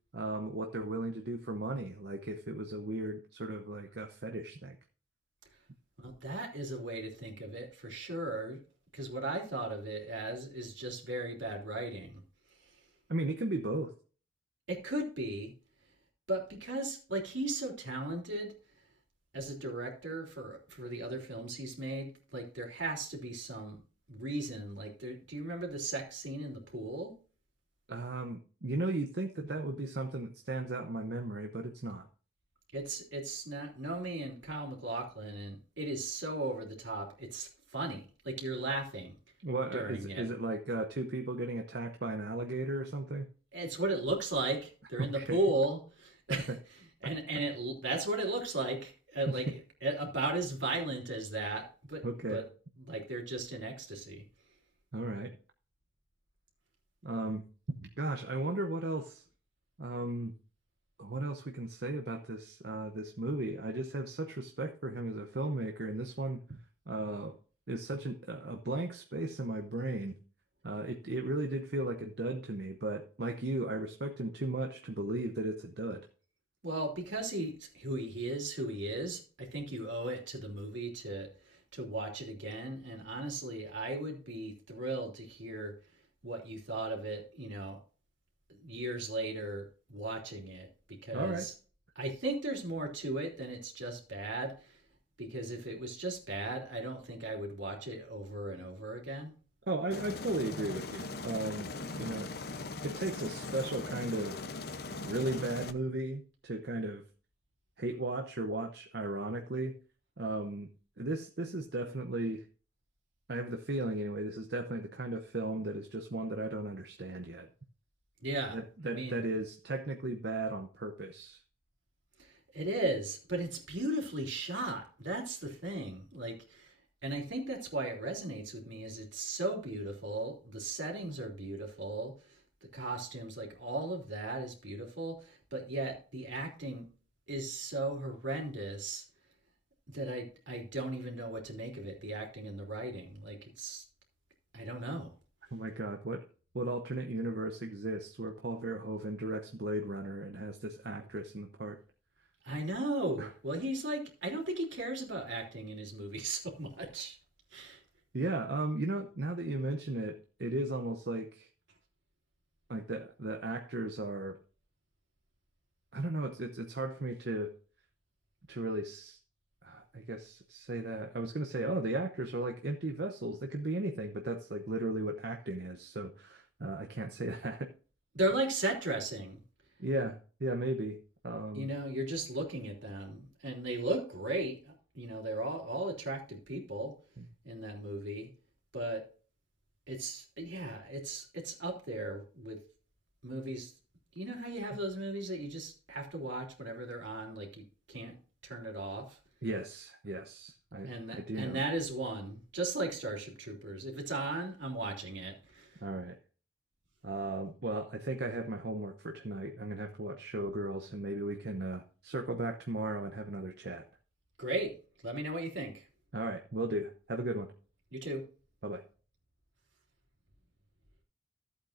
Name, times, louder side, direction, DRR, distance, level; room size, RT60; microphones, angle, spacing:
voice 1, 0.1-4.8 13.1-13.9 27.9-32.1 39.4-43.3 45.0-45.4 46.3-46.6 47.0-47.1 49.3-49.4 52.0-52.4 54.9-55.3 57.0-57.4 57.7-59.2 59.8-60.3 61.0-66.6 66.9-67.3 67.7-70.1 70.6-76.1 91.1-91.5 99.7-101.7 102.0-102.3 102.8-104.5 105.0-107.0 107.8-109.7 110.2-110.7 111.0-112.4 113.3-117.5 118.5-121.4 145.5-146.2 146.5-151.8 153.2-153.3 158.1-161.5 162.7-164.4 165.9-167.5 168.5-169.2 169.6-177.7 179.8-181.0 181.2-181.7 187.2-187.3 199.4-201.6 205.8-206.1 207.0-213.8 216.1-217.5 218.6-218.8, right 2 dB, 60° right, 5 dB, 0.8 m, -36 dB
voice 2, 6.0-8.6 8.9-12.1 14.7-15.5 16.3-18.5 19.3-23.8 24.1-27.1 32.7-39.1 39.7-40.2 43.5-46.5 47.0-52.0 52.3-52.4 52.8-54.2 76.6-85.7 86.2-87.8 88.5-90.7 91.0-91.5 91.9-94.8 95.2-99.3 118.2-118.6 118.8-119.2 122.2-126.7 127.0-132.1 132.7-136.9 137.3-139.0 139.9-143.8 144.5-145.1 152.4-157.2 157.5-157.8 178.1-179.4 181.5-186.9 187.4-188.3 188.7-189.0 189.9-192.6 193.2-193.7 194.1-198.1 198.4-199.2 200.9-205.8 214.4-214.7 215.0-215.8 217.9-218.2, right 2 dB, 75° right, 0 dB, 3.1 m, -37 dB
Aircraft, 99.9-105.7, left 3 dB, 55° left, 0.8 m, -40 dB
14.5 x 8.2 x 2.6 m, 0.37 s
head